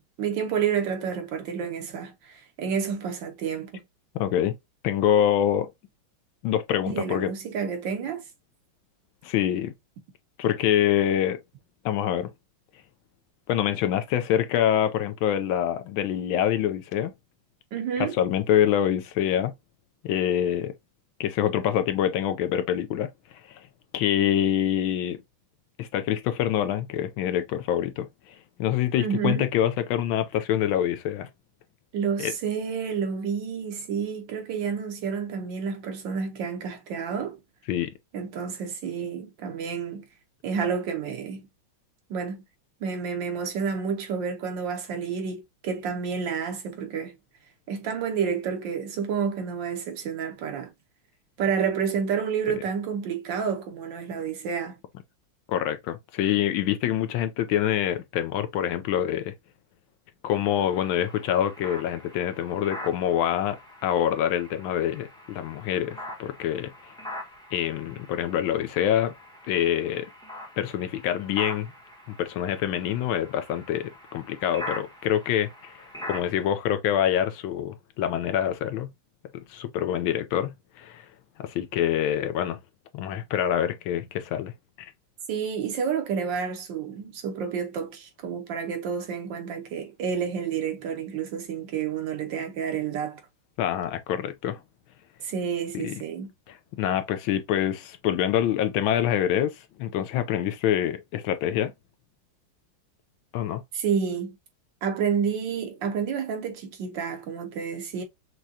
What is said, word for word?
Mi tiempo libre trato de repartirlo en esa, en esos pasatiempos. Ok, tengo dos preguntas ¿Y de porque música que tengas? sí, porque vamos a ver. Bueno, mencionaste acerca, por ejemplo, de la del Iliada y la Odisea. Ujú. Casualmente de la Odisea, eh, que ese es otro pasatiempo que tengo que ver películas. Que está Christopher Nolan, que es mi director favorito. No sé si te diste cuenta Ujú. que va a sacar una adaptación de la Odisea. Lo Eh, sé, lo vi, sí, creo que ya anunciaron también las personas que han casteado, sí, entonces sí, también es algo que me, bueno, me, me, me emociona mucho ver cuándo va a salir y qué tan bien la hace, porque es tan buen director que supongo que no va a decepcionar para, para representar un libro sí, tan complicado como lo es la Odisea. correcto. Sí, y viste que mucha gente tiene temor, por ejemplo, de cómo, bueno, he escuchado que la gente tiene temor de cómo va a abordar el tema de las mujeres, porque, em, por ejemplo, en la Odisea, eh, personificar bien un personaje femenino es bastante complicado, pero creo que, como decís vos, creo que va a hallar su, la manera de hacerlo, el súper buen director, así que, bueno, vamos a esperar a ver qué, qué sale. Sí, y seguro que le va a dar su, su propio toque, como para que todos se den cuenta que él es el director, incluso sin que uno le tenga que dar el dato. Ah, correcto. Sí, sí, Sí. sí. Nada, pues sí, pues volviendo al, al tema del ajedrez, entonces aprendiste estrategia, ¿o no? Sí, aprendí, aprendí bastante chiquita, como te decía.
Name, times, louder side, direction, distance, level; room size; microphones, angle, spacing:
voice 1, 0.0-3.8 6.9-8.2 17.7-18.2 29.0-29.5 31.9-37.4 38.1-40.0 40.4-41.5 42.1-42.4 42.8-47.1 47.7-50.7 51.4-54.8 85.3-93.2 95.2-96.3 103.7-104.4 104.8-108.0, right 6 dB, 70° right, 1.3 m, -29 dB
voice 2, 4.1-4.5 4.8-5.7 6.4-7.3 9.2-9.7 10.4-11.4 11.8-12.3 13.5-17.1 18.0-19.5 20.0-20.7 21.2-23.1 23.5-23.6 23.9-25.2 25.8-31.3 32.2-32.3 37.7-37.9 55.5-59.3 60.2-63.6 63.8-66.9 67.5-69.1 69.5-70.1 70.6-71.7 72.1-78.9 79.3-81.1 81.4-82.6 82.9-84.5 84.8-84.9 93.6-94.6 95.7-95.9 96.5-101.7 103.3-103.6, left 10 dB, 75° left, 1.3 m, -26 dB
sound 1, 60.3-76.5, left 1 dB, 5° left, 0.5 m, -43 dB
6.1 x 2.2 x 2.7 m
omnidirectional pair, 2.4 m